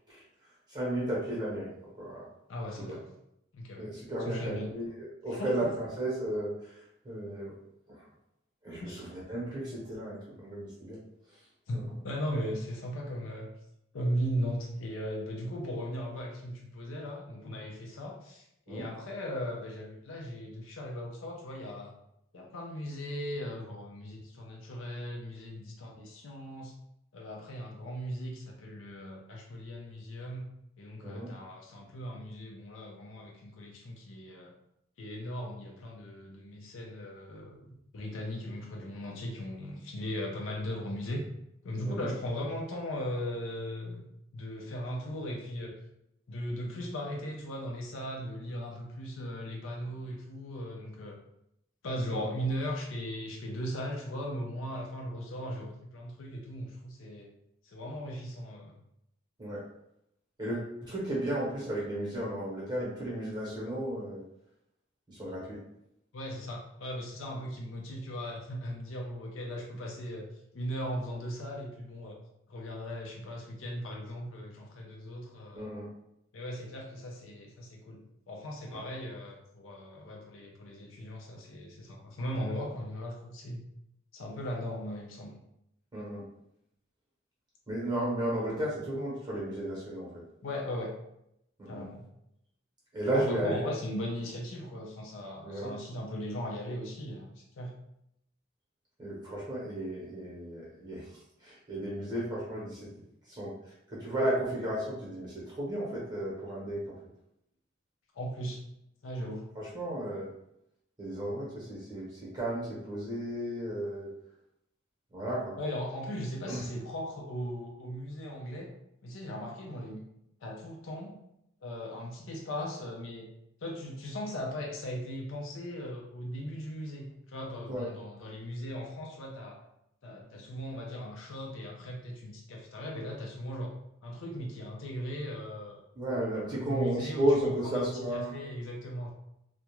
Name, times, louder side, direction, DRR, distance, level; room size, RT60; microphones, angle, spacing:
voice 1, 0.7-2.2 2.8-3.0 3.8-4.9 5.2-6.7 7.0-7.5 8.6-11.0 11.7-11.8 18.7-18.9 31.0-31.3 41.8-42.1 52.1-52.2 59.4-59.6 60.4-64.2 65.1-65.6 75.5-75.9 85.9-86.2 87.7-90.1 91.6-91.9 92.9-93.6 95.4-95.8 99.0-101.0 101.4-102.9 103.3-103.5 103.9-106.9 109.5-110.3 111.0-114.1 115.1-115.6 116.5-116.6 127.7-127.9 135.9-138.4, right 1 dB, 20° right, -5 dB, 0.8 m, -33 dB
voice 2, 2.5-3.0 3.5-3.9 4.2-4.7 5.3-5.7 8.8-9.1 11.7-13.5 13.9-21.9 22.3-26.7 27.1-30.5 30.8-34.5 35.0-41.2 41.6-44.0 44.3-45.7 46.3-51.2 51.8-57.3 57.6-58.8 66.1-70.3 70.5-72.2 72.5-75.7 76.3-83.6 84.1-85.3 90.4-90.9 91.7-92.0 93.1-97.7 108.1-108.6 109.0-109.5 115.6-118.7 119.0-120.1 120.4-121.2 121.6-123.3 123.6-129.6 130.0-133.7 134.0-139.1, equal, 75° left, -1 dB, 0.5 m, -38 dB
2.3 x 2.1 x 2.9 m, 0.79 s
head